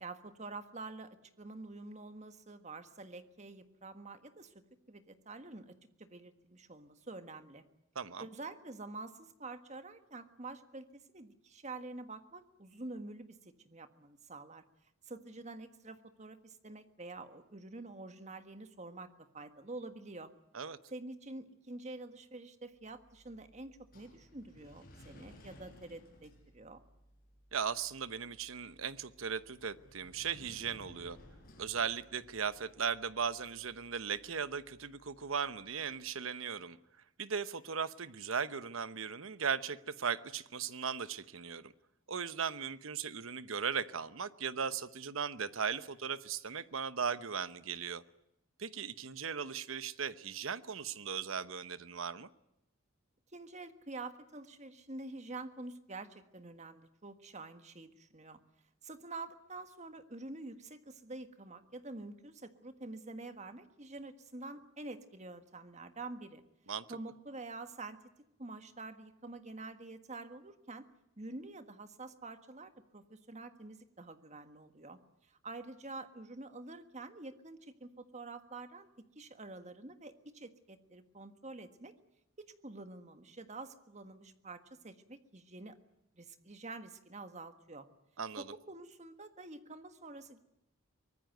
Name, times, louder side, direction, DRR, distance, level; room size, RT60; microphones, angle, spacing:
voice 1, 0.0-4.5 4.9-7.6 8.2-14.6 15.1-20.3 20.9-26.8 53.3-58.4 58.8-66.4 66.9-68.0 68.4-70.9 71.2-75.0 75.3-78.9 79.1-81.9 82.4-85.8 86.1-87.9 88.4-90.4, right 2 dB, 35° right, 9 dB, 1.6 m, -47 dB
voice 2, 7.9-8.3 20.5-20.8 27.5-31.2 31.6-36.8 37.2-41.7 42.1-48.0 48.6-52.3 66.7-66.8 88.2-88.5, right 6 dB, 75° right, 14 dB, 1.0 m, -37 dB
sound 1, 22.8-35.9, equal, 45° left, 7.1 m, -60 dB
24.0 x 19.5 x 9.3 m, 0.85 s
head